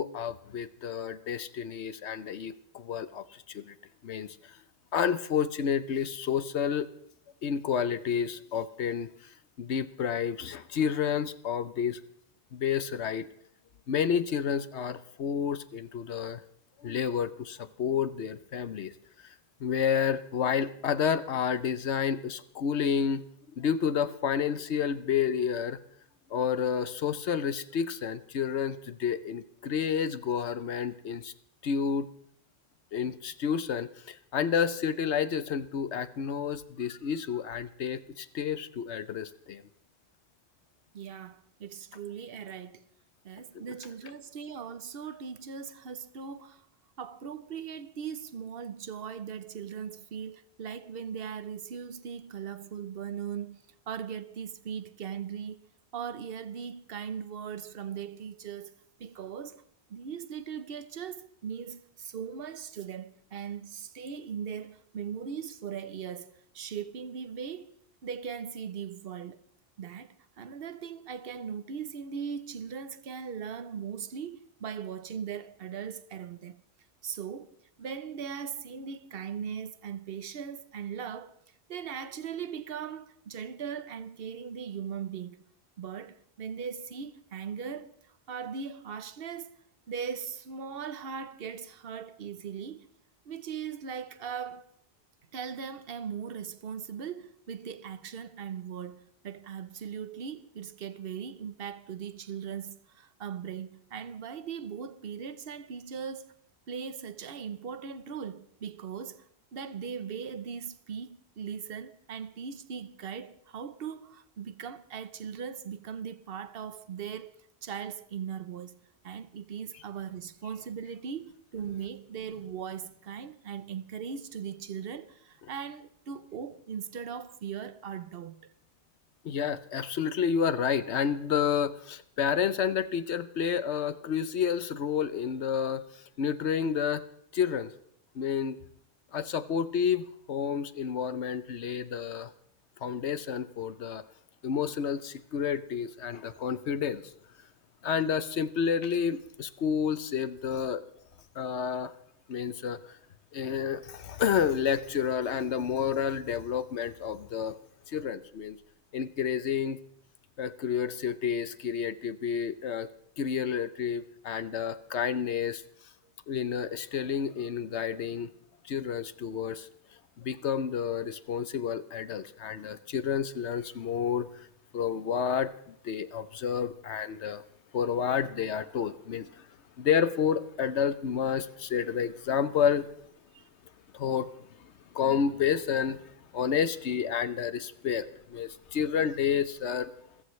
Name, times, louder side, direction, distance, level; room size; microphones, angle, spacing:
voice 1, 0.0-3.7 4.0-4.6 4.9-6.9 7.4-9.1 9.6-12.0 12.5-13.3 13.9-16.4 16.8-18.9 19.2-19.3 19.6-23.2 23.5-25.8 26.3-31.3 31.6-32.1 32.9-39.6 43.5-43.6 129.2-137.0 137.3-137.7 138.1-138.6 139.1-142.3 142.8-144.0 144.4-147.0 147.8-150.8 151.3-151.9 152.3-153.0 153.3-157.6 157.9-158.6 158.9-159.8 160.4-162.9 163.2-165.6 166.3-168.3 168.6-169.7 170.2-174.5 174.7-177.4 177.7-179.5 179.8-182.9 183.9-189.9, left 7 dB, 80° left, 1.1 m, -30 dB
voice 2, 40.9-42.8 43.2-46.7 47.0-55.6 55.9-59.6 59.9-67.7 68.0-69.4 69.8-76.6 77.0-85.5 85.8-87.9 88.3-89.6 89.9-92.9 93.2-94.7 95.3-106.3 106.7-109.2 109.5-117.4 117.6-128.5 166.0-166.1 183.3-183.4, right 7 dB, 60° right, 1.0 m, -39 dB
28.0 x 15.0 x 3.2 m
omnidirectional pair, 1.1 m